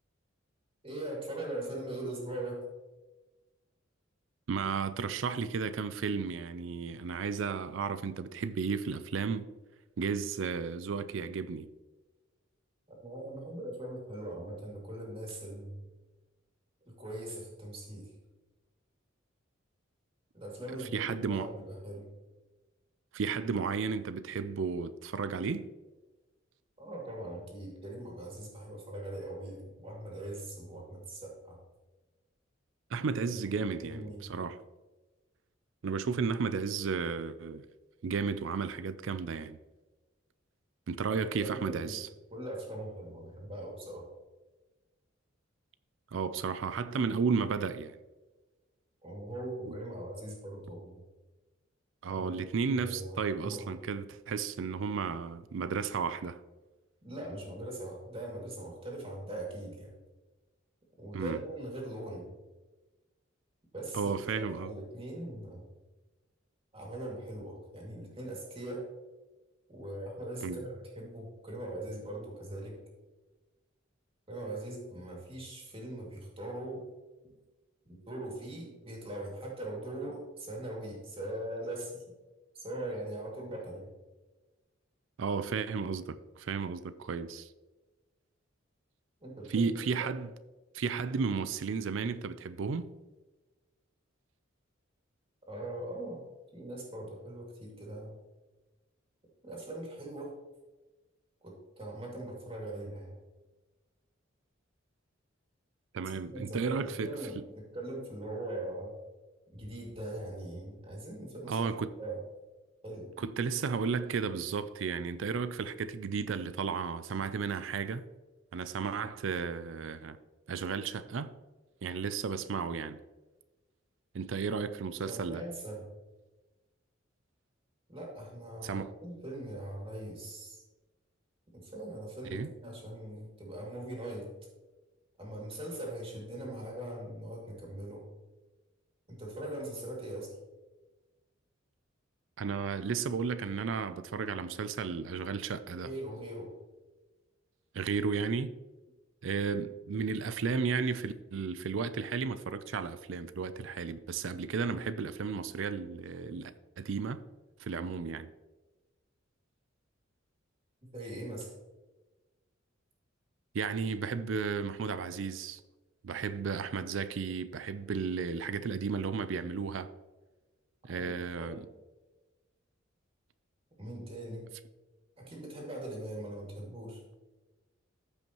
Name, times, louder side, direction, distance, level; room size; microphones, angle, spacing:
voice 1, 0.8-2.7 13.0-15.9 16.8-18.1 20.3-22.1 26.8-31.6 33.6-34.3 41.1-42.0 42.3-44.1 49.0-51.0 52.1-52.3 52.7-53.7 57.0-59.9 61.0-62.3 63.7-65.6 66.7-68.9 69.7-72.8 74.3-76.9 77.9-82.0 82.5-83.9 89.2-89.7 90.0-90.1 95.5-96.2 96.5-98.2 99.4-100.3 101.4-103.2 106.1-108.9 109.5-111.7 112.0-112.2 112.8-113.1 125.0-125.9 127.9-130.6 131.5-134.3 135.2-138.1 139.1-140.4 145.8-146.5 160.9-161.5 170.9-171.1 171.4-171.6 173.8-174.5 175.2-177.0, right 1 dB, 30° right, 2.4 m, -41 dB
voice 2, 4.5-9.5 10.0-11.7 20.8-21.5 23.1-25.7 32.9-34.6 35.8-37.6 38.0-39.6 40.9-42.1 46.1-48.0 49.7-49.8 52.0-56.4 61.1-61.4 63.9-64.7 70.4-70.6 85.2-87.5 89.5-90.3 90.7-92.9 105.9-107.2 111.5-111.9 113.2-118.0 118.5-120.2 120.5-121.3 121.8-123.0 124.1-125.4 128.6-128.9 132.3-132.5 142.4-145.9 147.7-148.5 149.2-156.5 156.8-157.2 157.6-158.3 163.5-165.6 166.0-169.9 170.8-171.6, right 5 dB, 70° right, 0.4 m, -33 dB
14.0 x 5.6 x 3.0 m
head